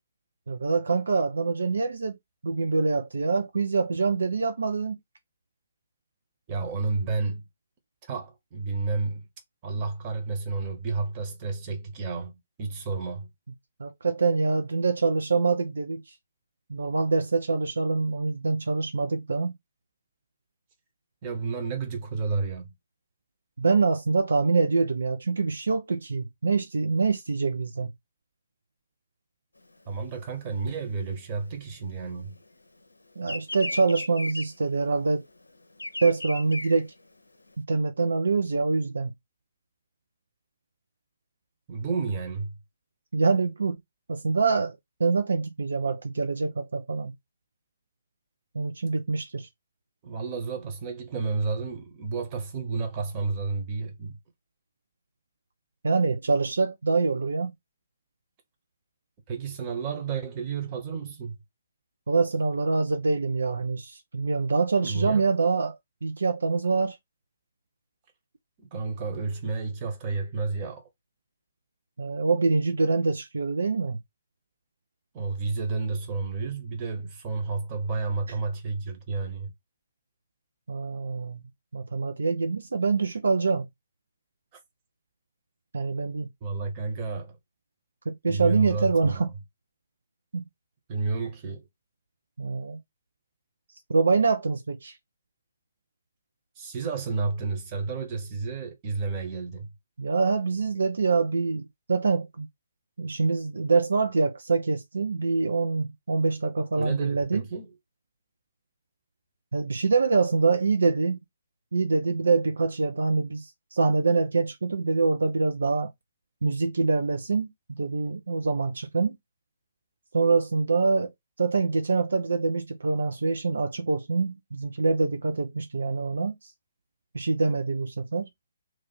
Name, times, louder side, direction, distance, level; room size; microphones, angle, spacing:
voice 1, 0.5-2.1 2.4-5.0 13.8-16.1 16.7-19.6 23.6-27.9 33.2-35.2 36.0-36.9 37.6-39.1 43.1-43.8 44.1-47.1 48.5-49.5 55.8-57.5 62.1-67.0 72.0-74.0 80.7-81.4 81.7-83.7 85.7-86.3 88.1-89.3 90.3-90.4 92.4-92.8 93.9-95.0 100.0-102.5 103.0-107.4 109.5-111.2 111.7-115.9 116.4-119.2 120.1-121.1 121.4-126.5 127.1-128.3, right 4 dB, 70° right, 0.5 m, -25 dB
voice 2, 6.5-7.4 8.1-9.2 9.6-12.3 12.6-13.3 21.2-22.7 29.9-32.4 41.7-42.5 50.0-54.2 59.3-61.3 64.8-65.2 68.6-70.9 75.1-79.5 86.4-87.3 88.3-89.3 90.9-91.6 96.6-99.7 106.7-107.7, right 4 dB, 30° right, 1.2 m, -31 dB
Bird vocalization bird call bird song, 29.6-32.5 32.8-37.5, left 2 dB, 80° left, 0.5 m, -37 dB
3.1 x 2.5 x 4.3 m
figure-of-eight pair, 130°, 0 cm